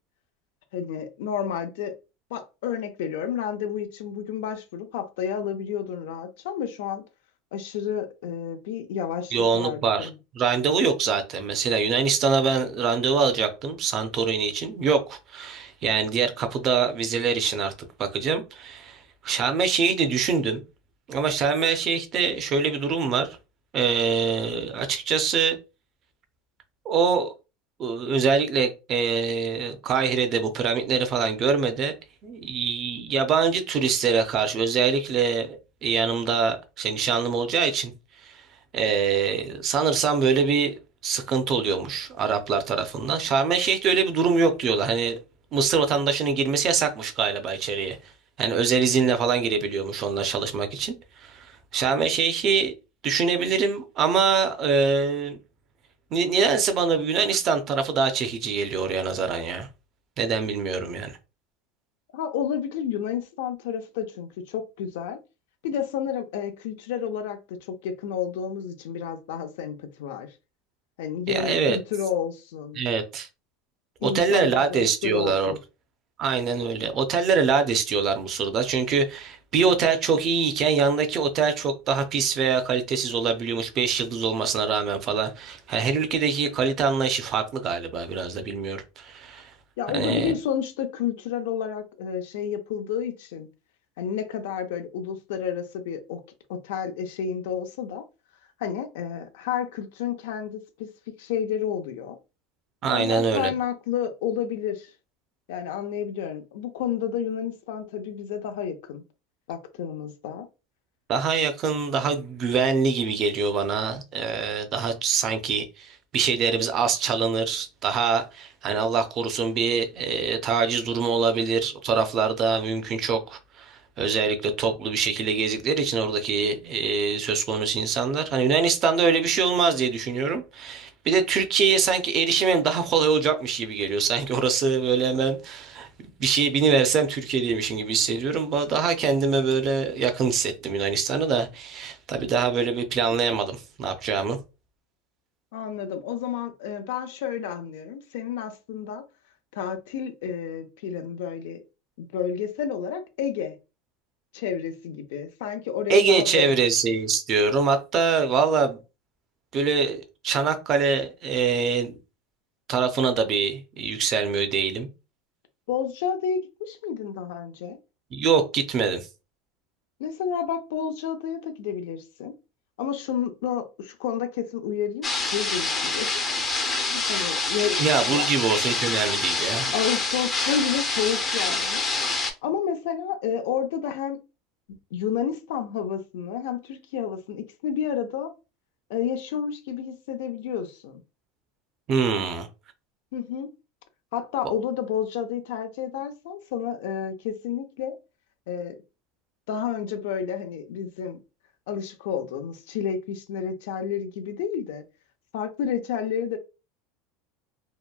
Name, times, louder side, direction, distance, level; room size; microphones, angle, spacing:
voice 1, 0.7-1.9 2.3-7.0 7.5-10.1 62.1-65.2 65.6-67.6 67.8-70.3 71.0-72.8 74.0-75.6 89.8-93.5 94.0-96.2 96.5-98.0 98.6-100.9 101.2-102.2 102.9-104.9 105.5-109.0 109.5-110.5 145.5-149.0 149.5-151.6 152.0-153.6 154.3-156.6 165.7-167.8 170.0-172.4 172.8-176.1 176.9-177.8 178.1-178.3 179.7-181.8 182.4-184.2 184.7-188.3 188.9-191.0 192.1-192.3 193.1-193.5 194.1-198.0 198.5-198.8 199.5-201.2 201.7-204.8 205.3-206.4, left 8 dB, 80° left, 0.5 m, -30 dB
voice 2, 9.3-10.1 10.4-17.7 18.0-20.6 21.1-23.3 23.7-25.6 26.9-27.3 27.8-31.9 32.2-37.9 38.2-38.4 38.7-40.7 41.0-45.2 45.5-48.0 48.4-50.9 51.2-52.7 53.0-55.4 56.1-59.7 60.2-61.2 71.3-71.8 72.8-73.3 74.0-75.5 76.2-89.5 89.9-90.3 102.8-103.5 111.1-135.9 136.2-144.4 155.9-158.8 159.5-161.9 162.7-164.9 168.1-169.1 177.8-179.7 191.9-192.5, right 5 dB, 35° right, 0.5 m, -24 dB
sound 1, 175.0-182.3, left 3 dB, 15° left, 0.5 m, -26 dB
2.8 x 2.2 x 2.3 m
supercardioid pair, 140°, 0 cm